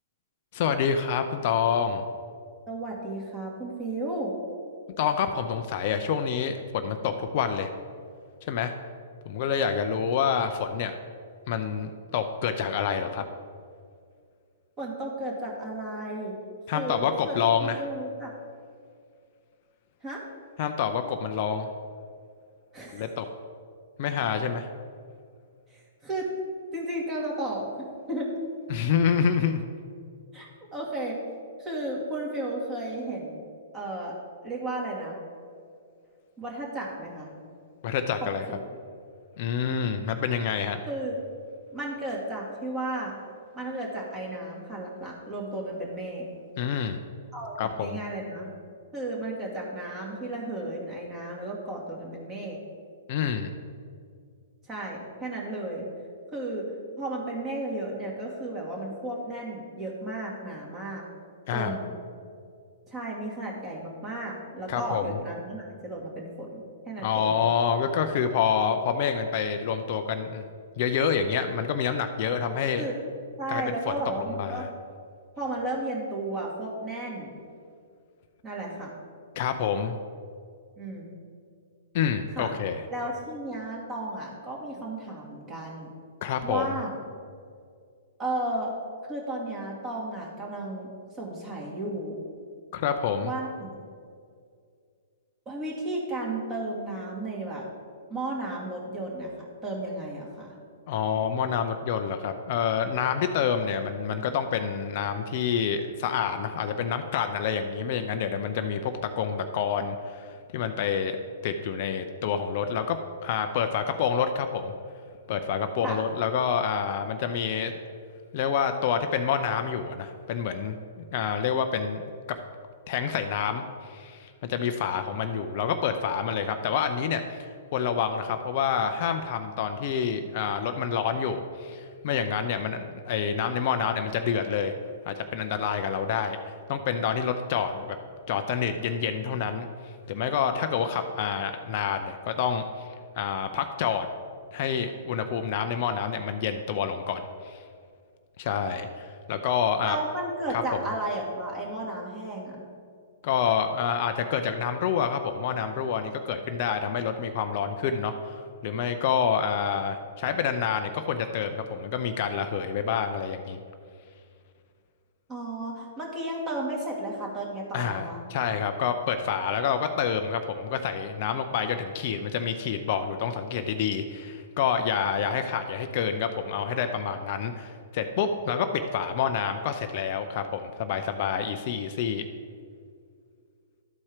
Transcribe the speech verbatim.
สวัสดีครับคุณตองสวัสดีครับคุณฟิวคุณตองครับผมสงสัยอ่ะช่วงนี้ฝนมันตกทุกวันเลยใช่ไหมผมก็เลยอยากจะรู้ว่าฝนเนี่ยมันตกเกิดจากอะไรเหรอครับฝนตกเกิดจากอะไรคือห้ามตอบว่ากบร้องนะคุณฟิวรู้จักฮะห้ามตอบว่ากบมันร้องฝนเลยตกไม่หาใช่ไหม คือจริงๆการจะตอบ โอเคคือคุณฟิวเคยเห็นเอ่อเรียกว่าอะไรนะวัฏจักรไหมคะวัฏจักของฝนรอะไรครับอืมมันเป็นยังไงฮะคือมันเกิดจากที่ว่ามันเกิดจากไอน้ำค่ะหลักๆรวมตัวกันเป็นเมฆ อืมครับผมง่ายๆเลยนะคือมันเกิดจากน้ำที่ระเหยเป็นไอน้ำแล้วก็ก่อตัวกันเป็นเมฆอืมใช่แค่นั้นเลยคือพอมันเป็นเมฆเยอะๆเนี่ยก็คือแบบว่ามันควบแน่นเยอะมากหนามากจอ่านใช่มีขนาดใหญ่มากๆแล้วก็ครับผมหยดน้ำทั้งหลายจะลงมาเป็นฝนแค่นั้อ๋อนเองก็ก็คือพอพอเมฆมันไปรวมตัวกันเยอะๆอย่างเงี้ยมันก็มีน้ำหนักเยอะทำให้คือใช่กลายเป็นฝนแล้วก็แบบตกลงมา ว่ามันก็พอมันเริ่มเย็นตัวควบแน่นนั่นแหละค่ะครับผมอืม อืมโอค่ะเคแล้วที่เนี้ยตองอ่ะก็มีคำถามเหมือนกันว่าครับผมเออคือตอนเนี้ยตองอ่ะกำลังสงสัยอยู่ครับผมว่าว่าวิธีการเติมน้ำในแบบหม้อน้ำรถยนต์นะคะเติมยังไงอะคะอ๋อหม้อน้ำรถยนต์เหรอครับเอ่อน้ำที่เติมเนี่ยมันมันก็ต้องเป็นน้ำที่สะอาดนะอาจจะเป็นน้ำกลั่นอะไรอย่างนี้ไม่อย่างนั้นเดี๋ยวมันจะมีพวกตะกงตะกอนที่มันไปติดอยู่ในตัวของรถแล้วก็อ่าเปิดฝากระโปรงรถครับผมเปิดฝากระโปรงรถค่ะแล้วก็อ่ามันจะมีเรียกว่าตัวที่เป็นหม้อน้ำอยู่นะเป็นเหมือนอ่าเรียกว่าเป็นกับแท้งใส่น้ำมันจะมีฝาของมันอยู่เราก็เปิดฝามันเลยครับแต่ว่าอันนี้เนี่ย ควรระวังนะครับเพราะว่าห้ามทำตอนที่อ่ารถมันร้อนอยู่ไม่อย่างนั้นเนี่ยมันไอ้น้ำในหม้อน้ำเนี่ยมันจะเดือดเลยอาจจะเป็นอันตรายกับเราได้ต้องเป็นตอนที่รถจอดแบบจอดสนิทเย็นๆเท่านั้นหรือไม่ก็ถ้าเกิดว่าขับอ่านานเนี่ยก็ต้องอ่าพักจอดให้อุณหภูมิน้ำในหม้อน้ำเนี่ยมันเย็นตัวลงก่อนใช่แล้วก็อ่าแล้วมันเกิดจากครับผม อะไรอะคะไอหม้อน้ำแห้งอะก็เอ่ออาจจะเกิดจากน้ำรั่วครับผมหม้อน้ำรั่วนี่ก็เกิดขึ้นได้ทำให้รถมีความร้อนขึ้นเนาะหรือไม่ก็อ่าใช้ไปนานๆเนี่ยก็ควรจะเติมครับผมมันก็มีการระเหยไปบ้างอะไรอย่างนี้อ๋อเมื่อกี้ยังเติมไม่เสร็จเลยค่ะเติมไงต่ออ่าคะใช่ครับก็เปิดฝาแล้วก็เราก็เติมครับผมก็ใส่น้ำลงไปจนถึงขีดมันจะมีขีดบอกอยู่ต้องสังเกตดีๆก็อย่าอย่าให้ขาดอย่าให้เกินครับผมเอาให้ได้ประมาณนั้นเสร็จปุ๊บเราก็ปิดฝาหม้อน้ำก็เสร็จแล้วครับผมสบายสบายอีซี่อีซี่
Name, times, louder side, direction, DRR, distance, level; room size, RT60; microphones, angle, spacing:
voice 1, 0.5-2.0 5.0-7.7 8.5-8.7 9.3-10.9 11.5-13.2 16.7-17.8 20.6-21.7 22.9-23.2 24.0-24.7 28.7-29.6 37.8-38.5 39.4-40.8 46.6-47.0 47.6-48.0 53.1-53.5 61.5-61.7 64.7-65.2 67.0-70.4 70.8-72.8 73.5-74.7 79.4-79.9 81.9-82.8 86.2-86.8 92.7-93.3 100.9-111.2 111.4-113.0 113.2-114.7 115.3-117.7 118.3-120.8 121.1-122.0 122.9-134.7 135.1-138.0 138.3-142.9 143.2-144.1 144.5-147.6 148.4-150.0 150.5-150.6 153.2-163.6 167.7-182.2, left 7 dB, 50° left, 7 dB, 0.5 m, -27 dB
voice 2, 2.7-4.3 14.8-16.3 16.7-18.4 20.0-20.2 22.7-23.3 25.7-26.3 26.7-27.7 28.1-28.3 30.3-31.2 31.6-33.4 33.7-34.1 34.4-35.2 36.4-37.3 38.2-38.6 40.9-41.2 41.7-43.1 43.5-46.3 47.3-48.5 48.9-52.6 54.7-55.9 56.3-56.6 57.0-61.0 61.5-61.9 62.9-67.5 72.8-72.9 73.4-74.7 75.4-77.3 78.4-78.9 80.8-81.1 82.4-82.5 82.9-85.9 86.4-86.9 88.2-88.7 89.1-90.9 91.2-92.2 93.2-93.7 95.5-97.6 98.1-99.3 99.6-100.6 115.8-116.0 149.8-152.6 165.3-168.2, right 1 dB, 20° right, -3 dB, 2.3 m, -33 dB
12.0 x 4.3 x 4.9 m, 2.2 s
hypercardioid pair, 135°, 0 cm